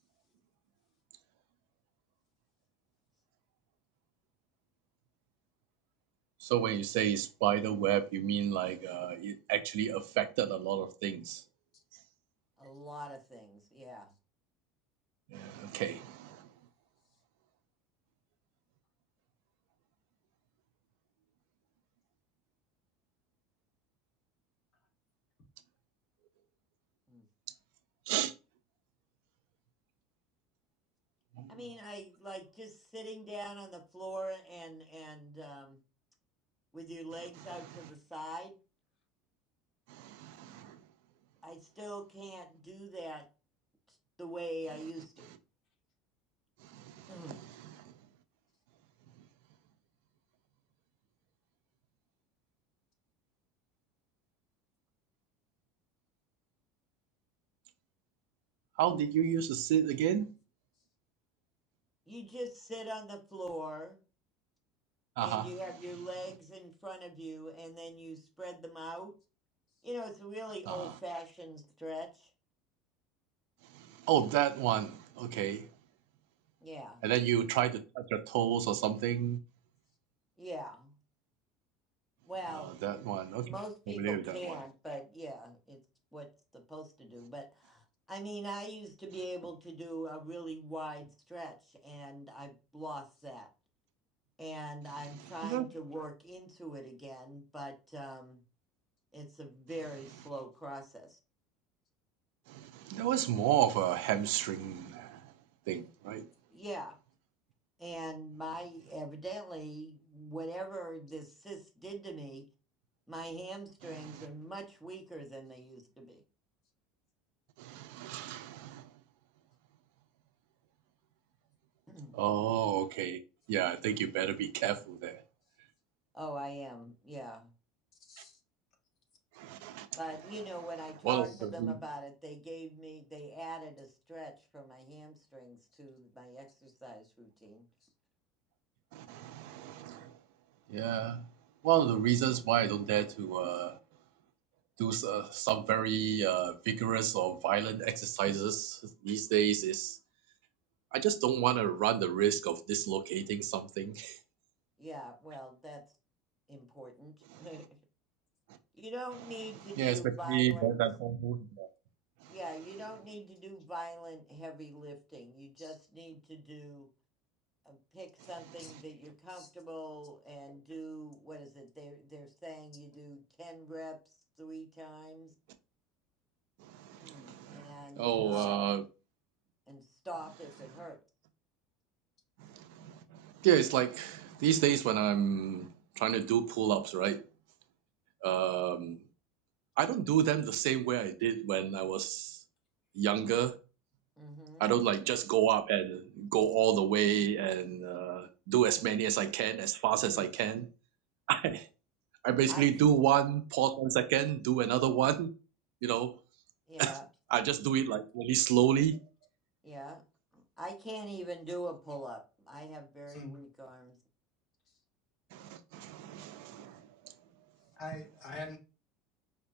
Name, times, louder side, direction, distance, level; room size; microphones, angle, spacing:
voice 1, 6.4-11.4 15.3-16.5 28.1-28.3 31.4-31.6 39.9-40.8 46.6-47.2 58.8-60.3 65.2-65.5 70.7-70.9 73.7-75.7 77.0-79.4 82.8-83.5 83.9-84.3 95.4-95.7 102.5-105.2 105.7-106.2 117.6-118.9 122.1-123.2 123.5-125.2 129.4-129.9 131.0-131.7 138.9-140.1 140.7-141.2 141.6-143.8 144.8-150.0 150.9-154.2 157.3-157.5 159.8-161.7 162.2-162.3 176.6-178.8 182.4-187.2 188.2-189.0 189.8-192.4 192.9-193.6 194.6-200.7 201.3-201.7 202.2-205.3 205.8-206.2 206.8-207.0 207.3-209.0 215.3-216.8, right 11 dB, 80° right, 0.3 m, -30 dB
voice 2, 12.6-14.1 27.1-27.2 31.5-35.8 36.7-38.6 41.4-43.3 43.9-45.3 47.1-47.4 62.1-64.0 65.2-69.1 69.8-72.3 76.6-77.0 80.4-81.0 82.3-83.0 83.4-85.8 86.1-86.3 86.5-93.5 94.4-98.4 99.1-101.2 106.5-107.0 107.8-112.4 113.1-116.2 121.9-122.2 126.1-127.5 130.0-137.6 154.8-155.8 156.5-157.1 157.4-157.6 158.8-160.8 162.3-166.9 167.6-174.0 174.4-175.3 177.0-178.8 179.7-181.0 194.2-194.6 200.1-200.3 202.5-202.7 206.7-207.1 209.6-210.0 210.3-214.0, right 1 dB, ahead, 0.9 m, -44 dB
voice 3, 128.0-128.4 131.2-131.4 143.5-143.6 165.6-165.7 168.6-168.7 169.3-169.5 178.3-178.4 200.3-200.4 213.1-213.4 217.8-218.6, left 2 dB, 45° left, 1.1 m, -46 dB
4.9 x 2.2 x 2.6 m
supercardioid pair, 120°, 0 cm